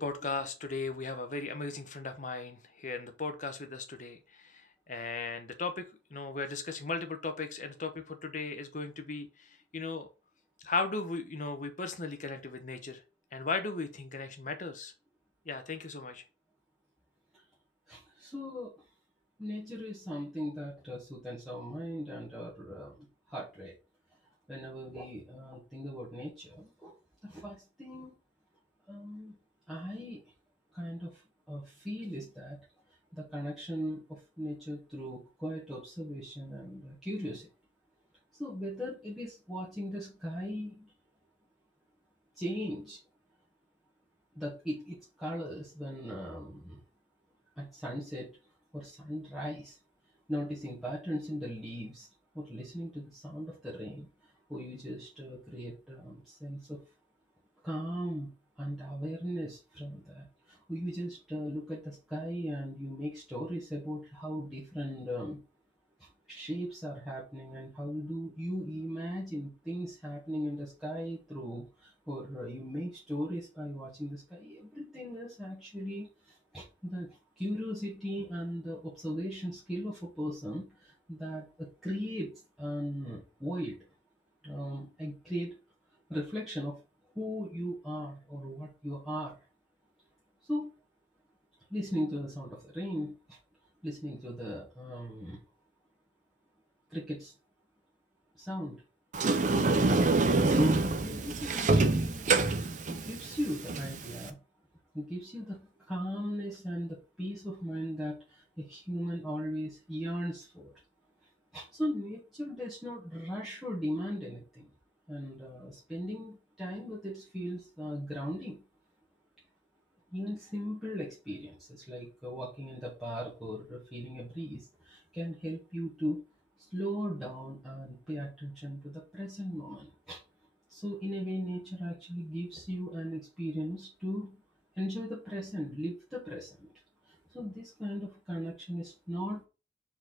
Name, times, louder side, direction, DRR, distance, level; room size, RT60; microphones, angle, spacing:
voice 1, 0.0-10.1 10.6-13.0 13.3-14.9 15.4-16.2, left 3 dB, 45° left, 7 dB, 1.1 m, -37 dB
voice 2, 17.9-18.7 19.4-23.7 24.5-26.9 27.2-28.1 28.9-29.4 29.7-30.2 30.7-31.2 31.5-32.6 33.1-37.5 38.4-40.9 42.4-43.0 44.3-46.8 47.6-48.4 48.7-49.8 50.3-52.1 52.3-54.1 54.5-56.8 57.6-58.3 58.6-65.4 66.0-83.8 84.4-85.6 86.1-86.8 87.1-89.4 90.5-90.7 91.7-93.4 93.8-95.4 96.9-97.3 98.3-98.8 99.5-102.3 102.9-104.4 104.9-110.7 111.5-114.7 115.1-118.6 120.1-126.2 126.6-130.2 130.7-134.4 134.7-136.7 137.0-139.4, equal, ahead, -8 dB, 1.7 m, -38 dB
Sliding door, 99.1-104.3, right 3 dB, 45° right, 0.6 m, -26 dB
4.8 x 4.2 x 4.5 m, 0.31 s
head